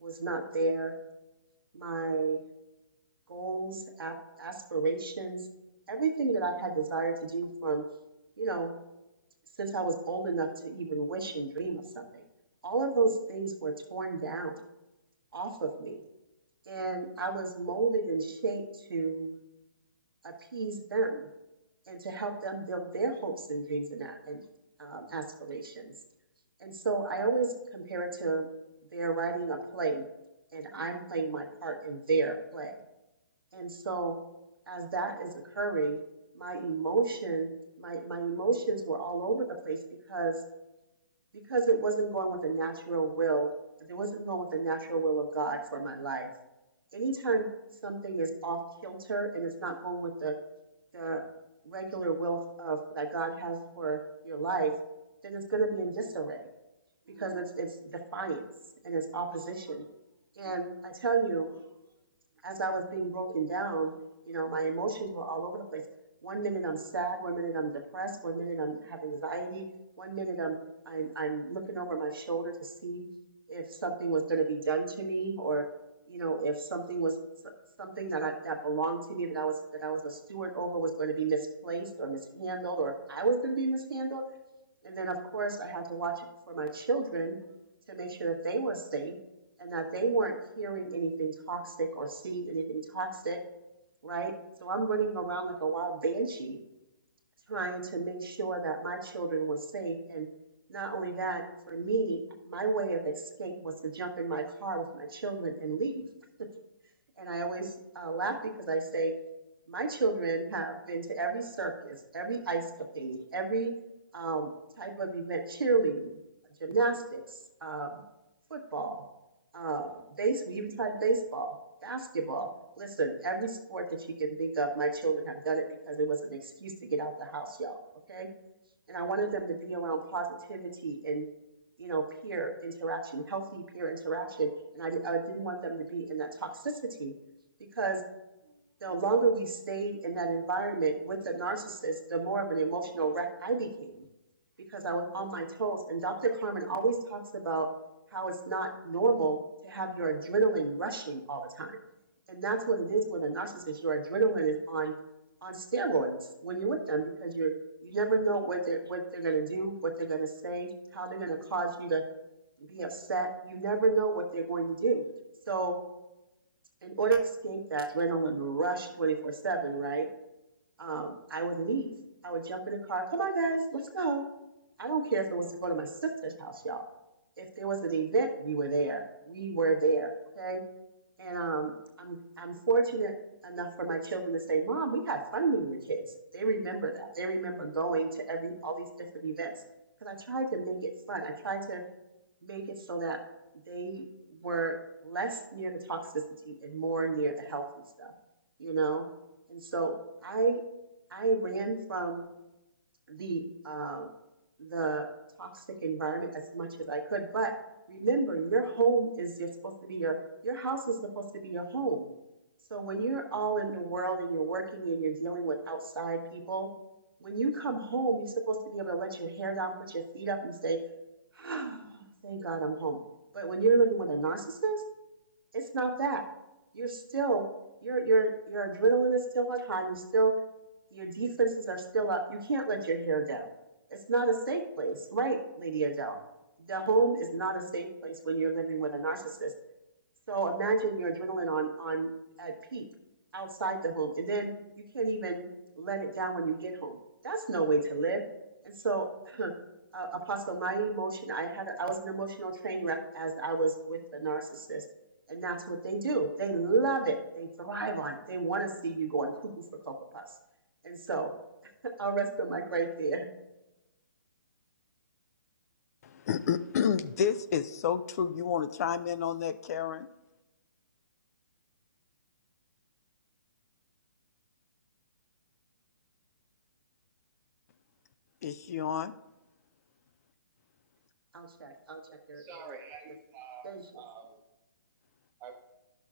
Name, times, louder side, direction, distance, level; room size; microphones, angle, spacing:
voice 1, 0.0-0.9 1.7-2.4 3.3-5.4 5.9-7.8 8.4-8.7 9.6-12.2 12.6-14.6 15.3-16.0 16.7-19.3 20.2-21.3 21.9-24.4 24.8-25.9 26.6-28.5 28.9-30.1 30.5-32.8 33.5-34.2 34.7-36.0 36.3-37.5 37.8-39.8 40.1-40.4 41.3-43.5 43.9-46.3 46.9-47.5 47.8-50.3 50.9-51.2 51.6-54.7 55.2-56.5 57.1-57.8 58.1-58.4 58.8-59.8 60.4-61.7 62.4-65.8 66.2-69.7 70.0-70.6 70.9-73.0 73.5-75.6 76.1-77.1 77.8-79.5 79.8-84.2 84.8-87.4 87.9-89.2 89.6-93.4 94.0-94.3 94.6-96.6 97.5-100.3 100.7-102.2 102.4-106.0 107.2-109.1 109.7-113.7 114.1-114.5 114.8-116.1 116.6-118.0 118.5-119.0 119.5-121.5 121.8-122.5 122.8-127.8 128.1-128.3 128.9-131.3 131.8-137.1 137.7-138.0 138.8-144.1 144.7-147.7 148.1-149.4 149.6-151.8 152.3-154.9 155.4-157.5 157.8-162.0 162.7-165.0 165.5-165.8 166.8-170.1 170.8-171.9 172.2-174.2 174.8-176.8 177.4-180.6 181.2-183.1 183.4-186.0 186.3-189.5 190.0-191.8 192.4-193.2 193.7-194.0 194.3-194.7 195.0-197.6 198.0-198.1 198.6-199.0 199.5-199.9 200.2-200.6 201.1-202.3 203.1-204.1 204.6-205.1 205.4-207.5 207.9-210.1 210.4-212.1 212.7-216.7 217.2-220.8 221.3-223.0 223.3-224.8 225.5-226.2 226.7-227.4 227.8-230.3 230.9-233.5 233.9-236.2 236.6-239.5 240.3-242.1 242.4-242.8 243.3-244.5 244.8-245.4 245.8-247.0 247.2-248.2 248.6-249.5 249.9-254.8 255.3-259.5 259.8-260.3 260.8-261.3 262.0-263.3 281.3-282.0 282.3-282.4 283.6-283.8, right 3 dB, 80° right, 1.2 m, -31 dB
voice 2, 266.0-270.1 278.4-279.1, left 7 dB, 45° left, 0.3 m, -30 dB
voice 3, 282.3-283.7 283.9-284.4 285.4-285.5, right 6 dB, 20° right, 0.7 m, -47 dB
11.5 x 6.1 x 2.4 m
hypercardioid pair, 140°, 12 cm